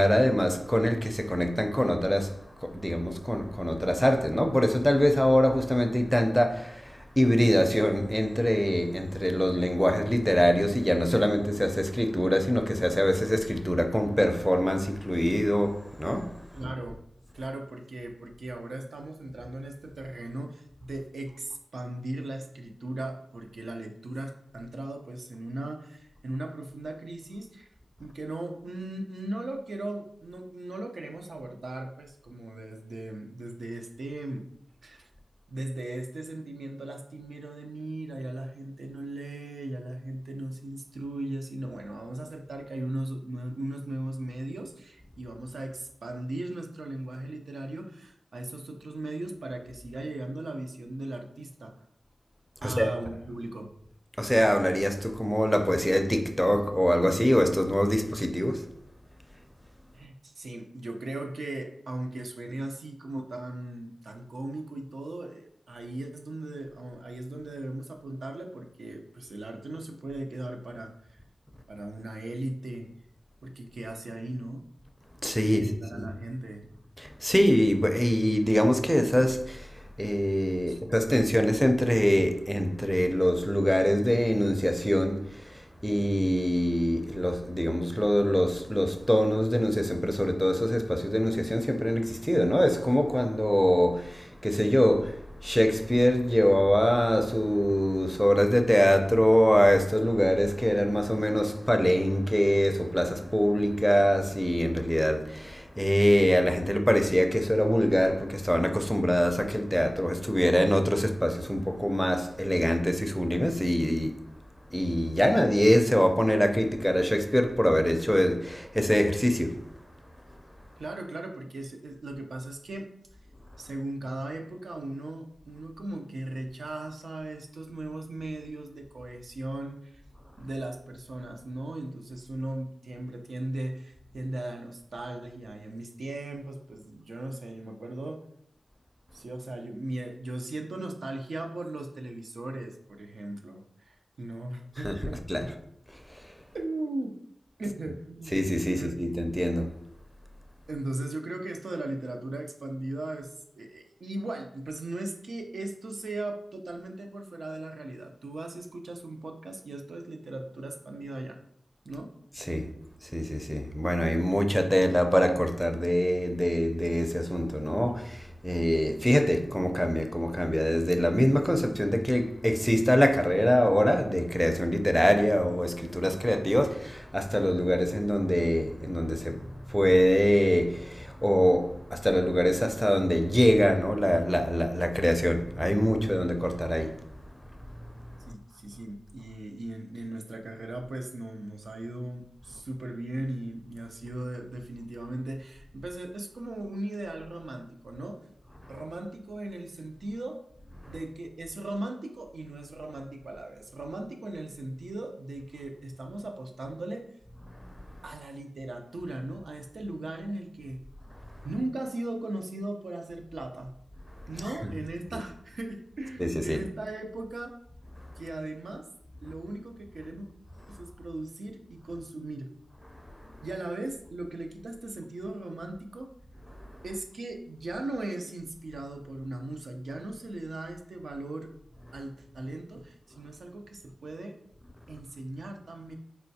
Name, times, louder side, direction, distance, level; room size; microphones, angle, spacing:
voice 1, 0.0-16.7 52.6-52.9 54.2-58.7 75.2-75.6 76.0-76.1 77.0-114.2 114.7-119.6 144.8-144.9 145.3-145.5 146.2-146.3 148.3-149.7 162.5-162.7 163.0-187.0 187.8-187.9 207.6-207.7 214.6-214.7 216.2-216.6 223.2-223.4, equal, ahead, 0.4 m, -24 dB
voice 2, 16.5-17.0 17.3-27.7 28.0-34.5 34.8-35.1 35.5-51.8 52.6-53.7 59.9-71.2 71.7-72.9 73.4-74.6 75.4-76.7 80.7-80.8 120.8-122.9 123.6-130.0 130.4-138.3 139.1-145.5 146.5-147.2 147.6-148.4 148.7-149.0 150.7-161.4 161.9-162.1 188.3-198.2 198.7-200.4 200.9-207.1 208.0-210.8 211.4-213.7 214.3-217.5 218.2-218.9 219.2-220.3 220.7-222.5 223.4-226.1 226.8-231.5 231.9-234.4 234.9-236.0, right 2 dB, 80° right, 0.4 m, -38 dB
4.2 x 2.2 x 2.7 m
cardioid pair, 50°, 0 cm